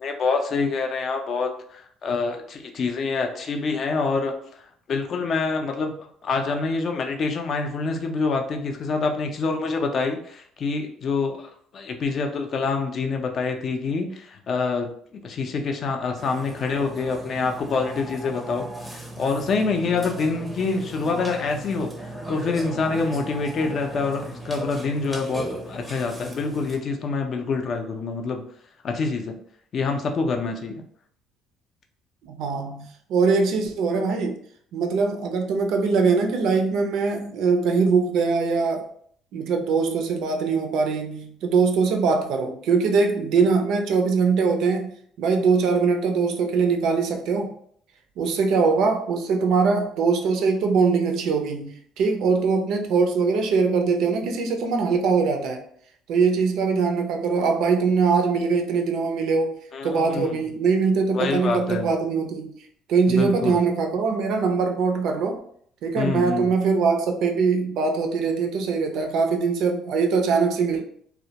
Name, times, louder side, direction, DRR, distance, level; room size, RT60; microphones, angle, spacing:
voice 1, 0.0-4.3 4.9-18.7 18.9-21.9 22.3-28.4 28.8-29.3 29.7-30.8 59.7-60.4 61.1-61.9 63.1-63.6 66.0-66.5, left 4 dB, 50° left, 4 dB, 0.4 m, -26 dB
Burping eructation, 16.2-26.8, right 1 dB, 10° right, 0.5 m, -37 dB
voice 2, 32.2-34.4 34.7-38.9 39.3-44.9 45.2-47.5 48.2-55.6 56.1-59.6 59.8-62.5 62.9-65.4 65.8-70.8, right 4 dB, 70° right, 4 dB, 0.4 m, -22 dB
2.1 x 2.0 x 2.8 m, 0.63 s
cardioid pair, 95°, 0 cm